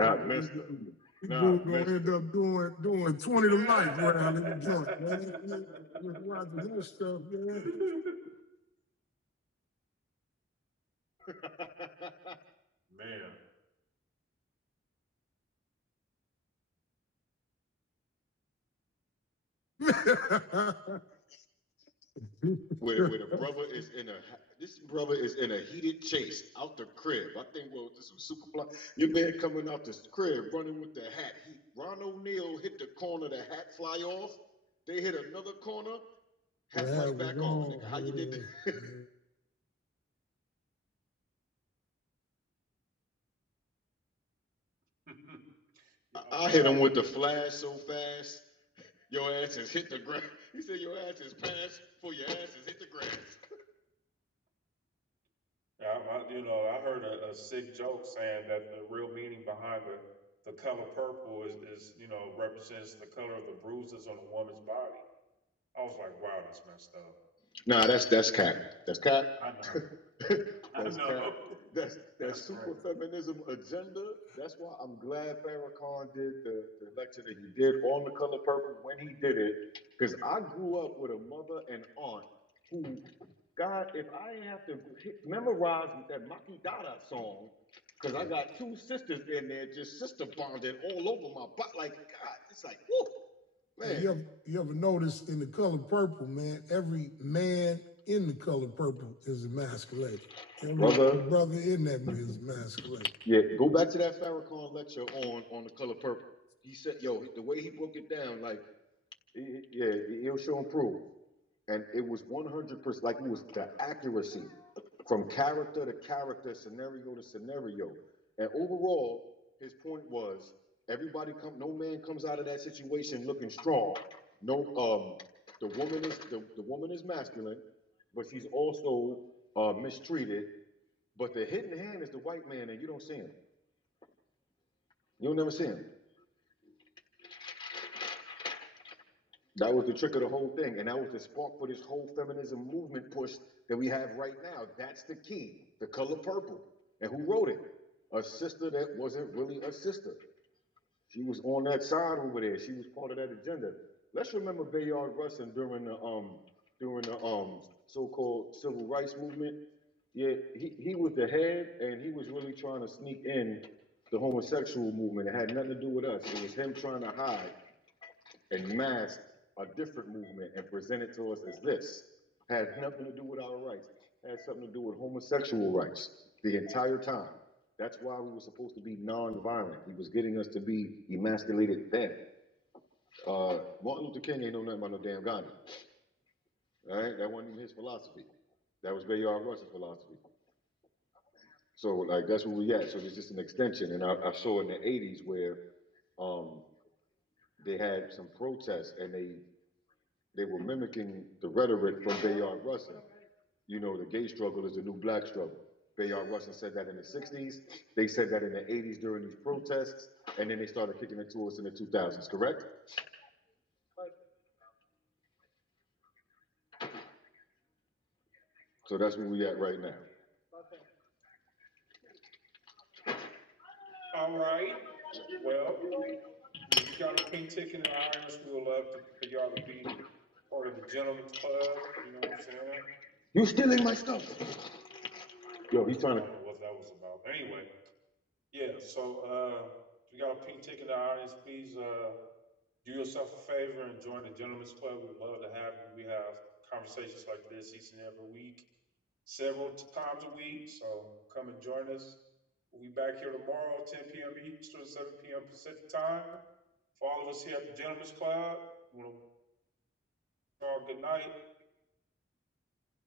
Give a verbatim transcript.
Not Mister You're gonna Mister end up doing doing twenty to life around in the joint, man. Just watching this stuff, man. Man. where, where the brother is in a this brother is in a heated chase out the crib. I think well this was Superfly. Your man coming out this crib running with the hat. He, Ron O'Neal hit the corner, the hat fly off. They hit another corner, hat yeah, right back on. Nigga. How you did that? I, I hit him with the flash so fast. Your ass has hit the grass. He said your ass is passed for your ass has hit the grass. Yeah, I, you know, I heard a, a sick joke saying that the real meaning behind the, the color purple is, is, you know, represents the color of the bruises on a woman's body. I was like, wow, that's messed up. Nah, that's that's cat. That's cat. I know. that's I know. Cat. That's that's super right. Feminism agenda. That's why I'm glad Farrakhan did the, the lecture that he did on the color purple when he did it. Because I grew up with a mother and aunt who, God, if I didn't have to memorize that Maki Dada song, because I got two sisters in there just sister bonded all over my butt. Like, God, it's like, whoo. Man. You ever, you ever notice in the color purple, man, every man in the color purple is emasculated. Every brother, brother in that man is emasculated. Yeah, go back to that Farrakhan lecture on, on the color purple. He said, yo, the way he broke it down, like, it, yeah, he'll show and prove. And it was one hundred percent, like it was the accuracy from character to character, scenario to scenario. And overall, his point was, everybody come, no man comes out of that situation looking strong. No, um, the woman is the, the woman is masculine, but she's also uh, mistreated. But the hidden hand is the white man, and you don't see him. You'll never see him. That was the trick of the whole thing, and that was the spark for this whole feminism movement push that we have right now. That's the key, the color purple. And who wrote it? A sister that wasn't really a sister. She was on that side over there. She was part of that agenda. Let's remember Bayard Rustin during the um during the um so-called civil rights movement. Yeah, he, he was the head, and he was really trying to sneak in the homosexual movement. It had nothing to do with us. It was him trying to hide and mask a different movement and present it to us as this. Had nothing to do with our rights. Had something to do with homosexual rights the entire time. That's why we were supposed to be non-violent. He was getting us to be emasculated then. Uh, Martin Luther King ain't know nothing about no damn Gandhi. All right, that wasn't even his philosophy. That was Bayard Rustin's philosophy. So, like, that's where we at. So it's just an extension. And I, I saw in the eighties where um, they had some protests and they they were mimicking the rhetoric from Bayard Rustin. You know, the gay struggle is the new black struggle. Bayard Rustin said that in the sixties. They said that in the eighties during these protests, and then they started kicking it to us in the two thousands, correct? So that's where we at right now. All right. Well, if you got a pink ticket in the irons, we would love for y'all to be part of the gentleman's club. You know what I'm saying? You stealing my stuff. Yo, he's trying to. I don't know what that was about. Anyway, yeah, so uh, if you got a pink ticket in the audience, please uh, do yourself a favor and join the Gentleman's Club. We'd love to have you. We have conversations like this each and every week, several times a week. So come and join us. We'll be back here tomorrow, ten p m Eastern, seven p m Pacific time. For all of us here at the Gentleman's Club, we'll good night.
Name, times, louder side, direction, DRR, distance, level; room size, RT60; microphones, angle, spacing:
voice 1, 0.0-0.4 1.2-2.1 11.2-12.3 22.8-24.2 24.6-34.3 34.9-36.0 36.7-39.0 46.1-48.4 48.8-53.2 67.7-68.6 68.9-69.3 69.6-69.8 70.2-70.4 70.8-71.3 71.7-79.5 80.0-82.2 82.7-83.0 83.6-87.5 88.0-93.1 93.8-94.1 100.1-101.2 102.1-102.4 102.8-106.2 106.6-108.6 109.3-111.0 111.7-114.7 115.0-117.9 118.4-119.2 119.6-120.5 120.9-124.1 124.4-125.1 125.5-127.6 128.1-129.2 129.5-130.4 131.2-133.3 135.2-135.8 137.4-138.9 139.5-143.4 143.7-145.5 145.9-146.6 147.0-147.6 148.1-150.2 151.1-153.7 154.1-156.4 156.8-157.6 157.9-159.5 160.1-163.6 164.1-167.5 168.0-168.1 168.5-169.2 169.6-172.0 172.5-173.8 174.2-176.1 176.4-177.3 177.8-182.1 183.1-185.8 186.8-188.2 188.8-190.2 191.4-191.5 191.8-195.5 196.2-196.6 197.6-199.4 200.3-203.2 203.7-205.5 206.0-209.9 210.2-212.5 212.9-213.0 214.0-214.1 214.6-214.7 216.7-217.1 218.8-220.0 220.5-220.8 222.0-222.1 223.0-226.2 226.5-227.3 227.8-228.1 229.8-230.1 230.9-231.0 231.3-231.4 231.7-232.4 232.7-233.1 233.3-236.2, left 1 dB, 25° left, 3 dB, 1.5 m, -35 dB
voice 2, 1.3-5.6 6.0-7.6 19.8-21.0 22.4-22.6 23.0-23.5 36.7-38.4 38.9-39.0 88.2-88.3 93.8-97.8 98.1-100.2 100.6-103.0 105.2-105.3, left 3 dB, 65° left, 6 dB, 0.7 m, -31 dB
voice 3, 3.5-5.4 7.5-8.2 12.9-13.4 45.1-45.4 46.2-46.8 55.8-60.0 60.5-65.0 65.7-67.1 69.4-69.8 70.7-71.5 72.2-72.7 224.1-224.8 225.4-225.8 227.0-229.9 230.5-232.8 236.2-237.7 238.5-239.7 240.1-242.2 242.9-246.4 246.6-248.5 249.3-252.1 252.7-256.4 257.0-258.6 258.9-259.2 260.6-261.3, right 2 dB, 50° right, -1 dB, 4.0 m, -38 dB
28.0 x 28.0 x 3.3 m, 0.91 s
head